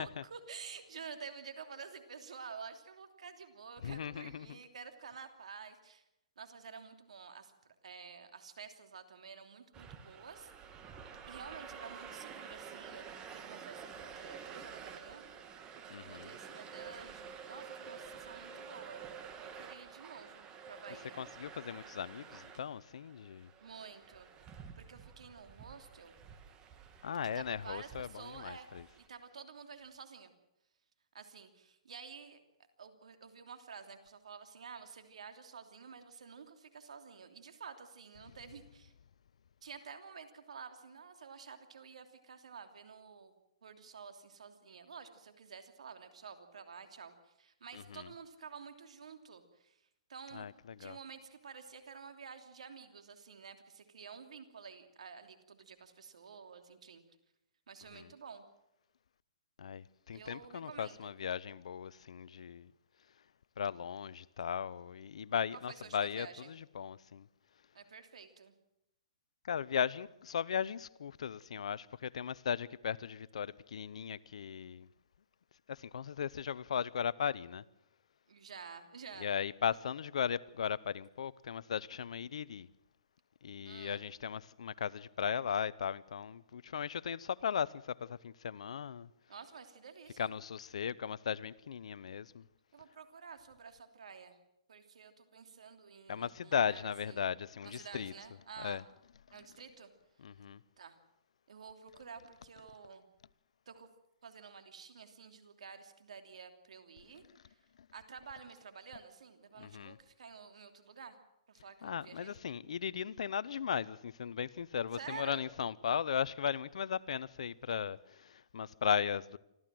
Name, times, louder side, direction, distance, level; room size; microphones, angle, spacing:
voice 1, 0.0-6.0 6.4-7.5 7.8-10.8 11.3-15.3 16.1-21.2 23.6-24.3 24.8-26.2 27.3-28.7 29.0-30.3 31.1-32.4 32.8-38.9 39.6-43.3 43.6-49.8 50.1-50.5 50.8-57.0 57.7-58.4 60.1-61.1 65.5-66.5 67.7-68.5 78.3-79.3 83.6-84.0 89.3-90.3 92.7-94.4 94.7-97.3 97.6-98.8 99.3-99.9 100.8-101.0 101.5-103.0 103.7-103.9 104.2-107.6 107.9-111.2 111.5-112.4 114.9-115.4, right 6 dB, 80° right, 2.9 m, -50 dB
voice 2, 3.8-4.6 15.9-16.3 21.2-23.5 27.0-28.8 47.7-48.1 50.3-51.0 57.9-58.1 59.6-62.7 63.6-67.3 69.5-74.9 75.7-77.6 79.2-82.7 83.4-89.1 90.2-92.4 96.1-98.1 98.6-98.8 100.2-100.6 109.6-110.0 111.8-119.4, left 8 dB, 75° left, 0.7 m, -37 dB
sound 1, 9.7-29.1, right 6 dB, 20° right, 1.8 m, -50 dB
25.5 x 14.0 x 7.7 m
hypercardioid pair, 150°, 3 cm